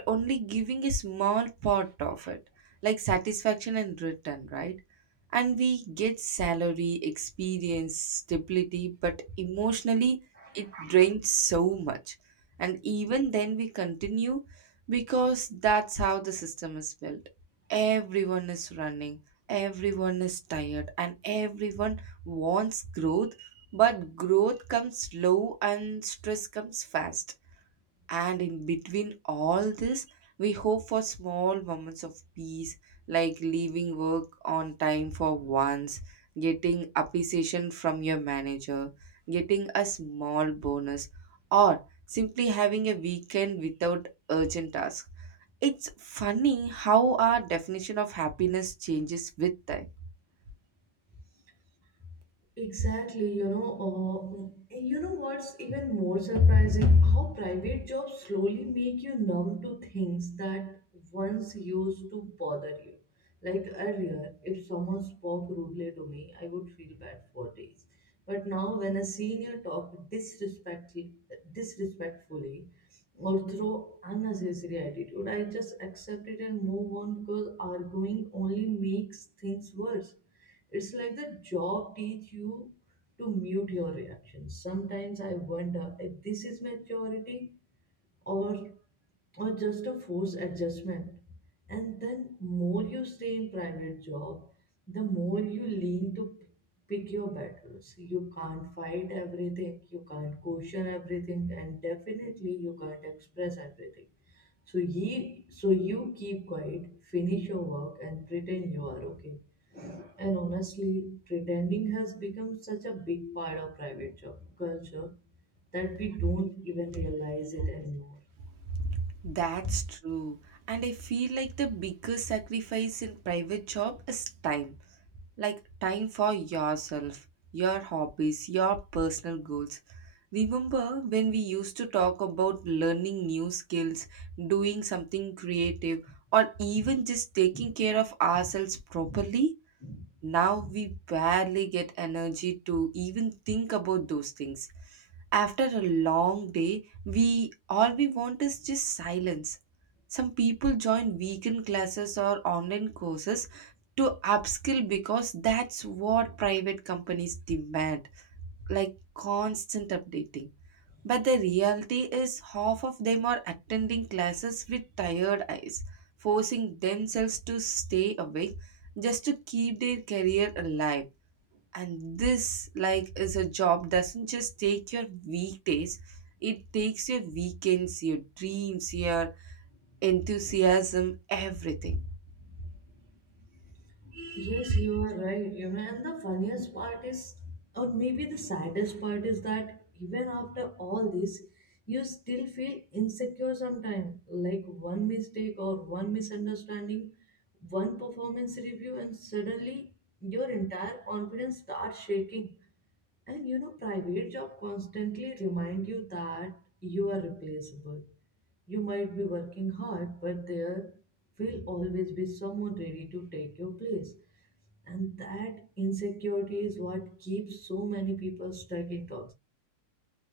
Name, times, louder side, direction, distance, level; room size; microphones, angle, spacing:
voice 1, 0.0-2.4 2.8-4.7 5.3-10.2 10.5-12.1 12.6-14.4 14.9-17.2 17.7-19.2 19.5-22.0 22.3-27.2 28.1-30.0 30.4-32.7 33.1-36.0 36.4-38.9 39.3-41.1 41.5-41.8 42.1-44.0 44.3-45.0 45.6-49.9 118.9-120.4 120.7-124.7 125.4-127.2 127.5-129.8 130.3-136.0 136.3-139.5 140.2-144.7 145.3-146.8 147.1-149.6 150.1-153.7 154.0-158.0 158.7-158.9 159.2-160.5 161.0-165.8 166.2-168.5 169.0-171.0 171.7-176.0 176.4-179.3 180.0-182.0, right 7 dB, 75° right, 1.4 m, -29 dB
voice 2, 10.1-10.8 52.6-63.0 63.4-67.7 68.3-72.7 73.1-80.2 80.4-82.7 83.2-87.6 88.3-88.8 89.4-91.2 91.7-94.5 94.9-96.4 96.9-104.0 104.7-109.4 109.7-115.1 115.7-118.2 137.5-137.7 139.0-139.2 139.8-140.0 184.1-187.3 187.7-197.1 197.6-199.9 200.2-202.6 203.3-208.1 208.7-211.0 211.4-214.2 214.9-219.3, equal, 10° left, 0.5 m, -33 dB
3.8 x 2.3 x 3.1 m
omnidirectional pair, 2.3 m